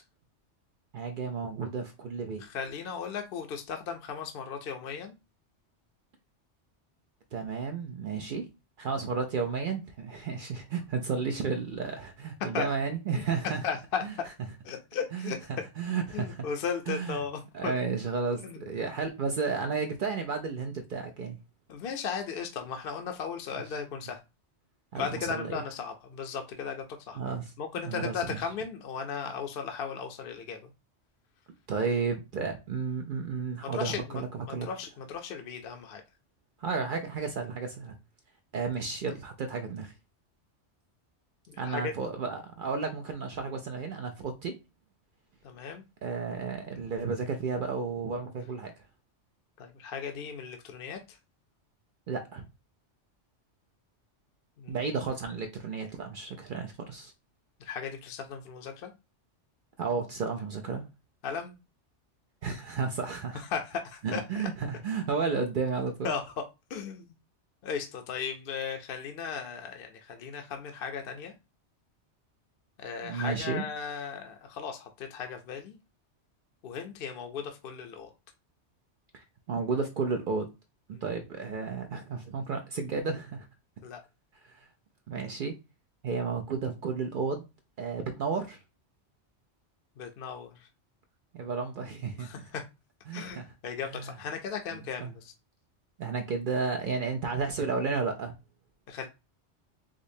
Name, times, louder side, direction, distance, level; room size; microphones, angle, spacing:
voice 1, 0.9-2.4 7.3-8.5 8.8-13.6 14.0-14.1 15.1-16.5 16.9-17.2 17.5-21.4 24.9-25.6 27.2-27.5 27.8-28.4 31.7-34.7 36.6-38.0 38.5-39.9 41.6-44.5 46.0-48.7 52.1-52.4 54.7-57.1 59.8-60.8 62.4-63.4 64.0-66.1 73.0-73.6 79.1-80.5 81.0-83.5 84.5-84.6 85.1-85.5 86.0-87.5 87.8-88.6 91.3-92.3 93.1-93.4 95.0-95.1 96.0-98.3, right 5 dB, 60° right, 0.5 m, -32 dB
voice 2, 2.4-5.2 12.5-12.7 13.6-14.0 14.6-15.4 16.1-17.7 18.4-18.8 21.7-24.2 24.9-27.2 27.6-30.7 33.6-34.2 34.5-36.0 41.5-41.9 45.4-45.8 49.6-51.2 54.6-54.8 57.6-58.9 61.2-61.6 63.3-64.5 66.0-66.4 66.7-67.2 67.6-71.3 72.8-75.8 76.6-78.1 80.9-81.0 83.8-84.0 90.0-90.7 92.2-92.7 93.1-95.3 98.9-99.1, left 6 dB, 60° left, 0.7 m, -36 dB
4.9 x 2.0 x 2.6 m
omnidirectional pair, 1.2 m